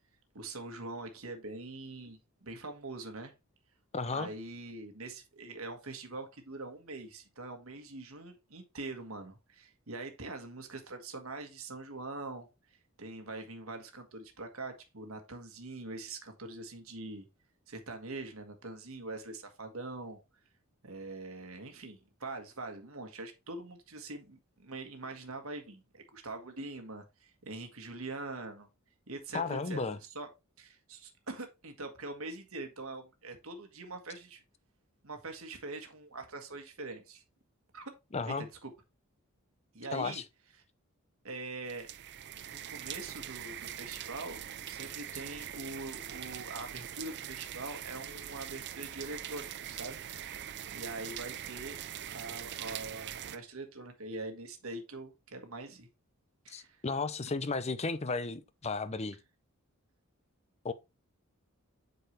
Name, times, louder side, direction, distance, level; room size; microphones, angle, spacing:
voice 1, 0.3-3.3 4.1-17.3 17.7-20.2 20.8-28.7 29.1-30.3 30.6-34.4 35.0-37.2 37.7-37.9 38.2-38.7 39.7-40.2 41.2-41.9 42.4-50.0 50.7-51.8 52.1-55.9 56.4-56.8, right 2 dB, 70° right, 1.5 m, -43 dB
voice 2, 3.9-4.3 29.3-30.0 38.1-38.5 39.9-40.2 56.5-59.2 60.6-60.7, left 4 dB, 30° left, 0.6 m, -34 dB
sound 1, 41.7-53.4, right 10 dB, 50° right, 0.5 m, -42 dB
8.0 x 4.7 x 3.2 m
head